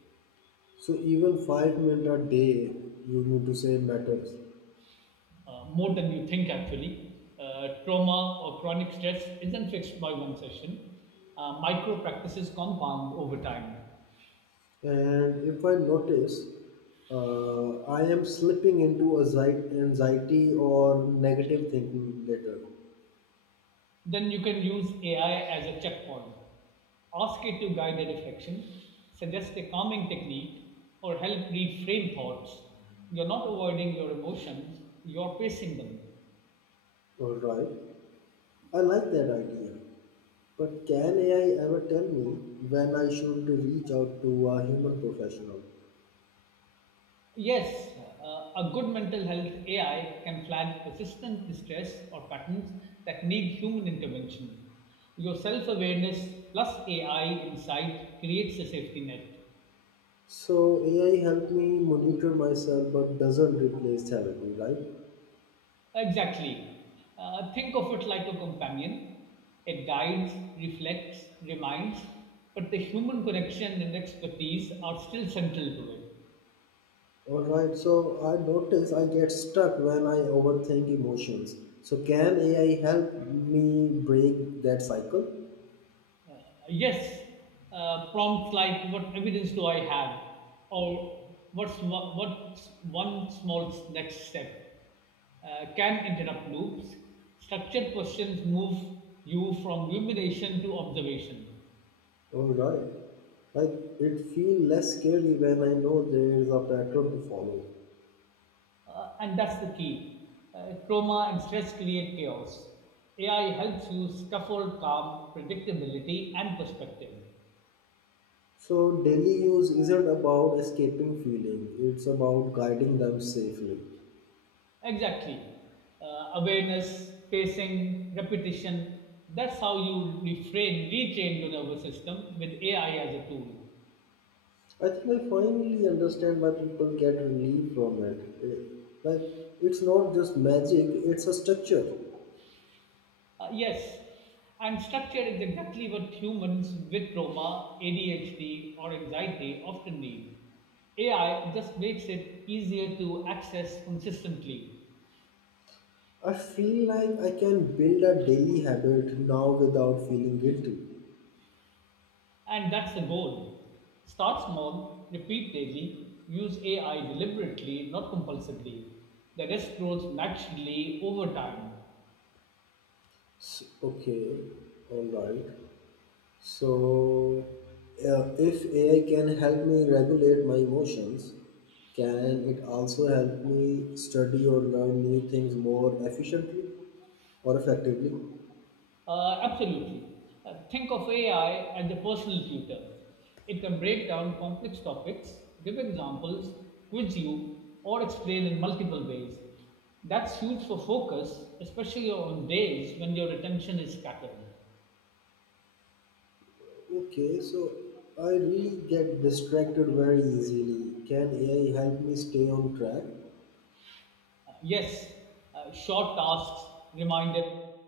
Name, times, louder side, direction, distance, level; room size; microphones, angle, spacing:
voice 1, 0.8-4.3 14.8-16.5 17.1-22.6 33.0-33.1 37.2-37.7 38.7-39.8 40.6-45.6 60.3-64.8 77.3-81.5 81.8-85.3 102.3-102.9 103.5-107.7 118.7-123.8 134.8-138.6 139.0-139.3 139.6-141.9 156.2-160.8 173.4-174.5 174.9-175.5 176.4-177.5 178.0-181.3 182.0-186.6 187.4-188.1 206.7-207.8 208.2-213.1, left 8 dB, 85° left, 0.5 m, -26 dB
voice 2, 5.5-6.9 7.4-10.8 11.4-13.8 14.2-14.3 17.1-17.4 24.0-26.3 27.1-28.9 29.2-30.5 31.0-32.6 33.1-34.8 35.0-36.0 47.4-52.6 53.1-54.6 55.2-56.3 56.5-57.9 58.2-59.2 65.9-66.6 67.2-69.0 69.7-72.1 72.6-76.0 86.3-87.2 87.7-90.2 90.7-94.5 95.4-97.0 97.4-98.9 99.3-101.5 108.9-110.0 110.5-112.6 113.2-117.2 119.8-119.9 124.8-125.4 126.0-128.9 129.3-133.6 142.5-142.6 143.4-144.0 144.6-150.2 151.0-154.6 162.5-163.4 164.2-164.8 165.1-165.9 166.3-168.8 169.4-171.7 181.7-181.9 189.1-190.0 190.4-192.8 193.5-196.5 196.9-197.4 197.8-199.3 200.0-204.4 213.8-214.0 214.5-215.1 215.5-216.7 216.9-217.4, right 4 dB, 35° right, 0.9 m, -32 dB
9.5 x 4.0 x 3.3 m
hypercardioid pair, 80°, 19 cm